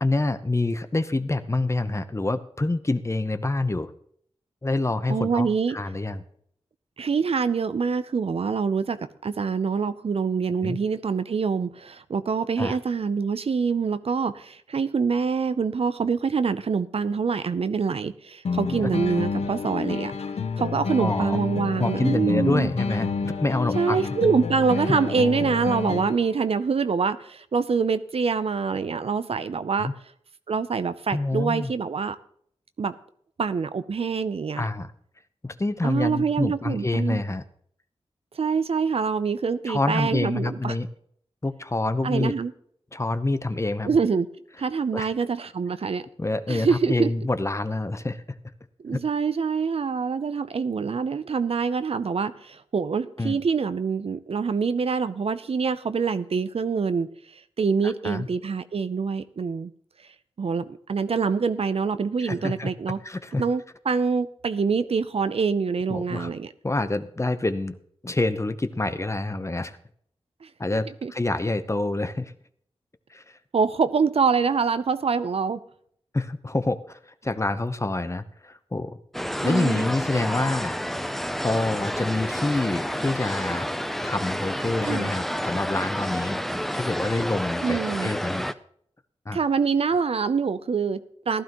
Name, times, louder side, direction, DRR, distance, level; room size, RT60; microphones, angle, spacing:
voice 1, 0.0-3.9 4.6-6.2 10.6-10.8 12.6-12.8 21.0-21.4 21.8-24.1 24.9-25.0 29.8-29.9 31.1-31.7 34.6-34.9 35.4-37.4 39.6-40.9 41.4-42.3 42.9-44.0 44.9-45.1 46.2-48.2 48.9-49.0 53.2-53.4 57.8-58.3 62.2-62.7 63.0-63.4 65.9-66.3 66.6-67.8 68.0-69.8 70.6-72.3 73.1-73.2 76.1-79.0 79.4-80.8 81.4-83.7 84.0-86.4 86.7-88.5 89.3-89.4, left 2 dB, 25° left, 11 dB, 0.8 m, -27 dB
voice 2, 5.1-5.8 7.0-20.1 20.6-22.7 23.7-29.9 30.5-32.2 32.8-32.9 33.4-34.6 35.8-37.2 38.3-40.8 42.0-42.5 43.8-44.3 44.6-46.0 46.5-47.1 48.8-57.1 57.6-59.7 60.4-63.0 63.4-66.5 70.4-70.5 71.0-71.1 73.5-75.6 79.4-79.8 84.8-85.1 87.6-88.1 89.3-91.4, right 5 dB, 65° right, 13 dB, 0.6 m, -25 dB
sound 1, 18.4-26.4, left 5 dB, 70° left, 0.8 m, -29 dB
sound 2, 79.1-88.5, equal, ahead, 0.5 m, -30 dB
15.5 x 11.5 x 3.0 m, 0.64 s
cardioid pair, 50°, 11 cm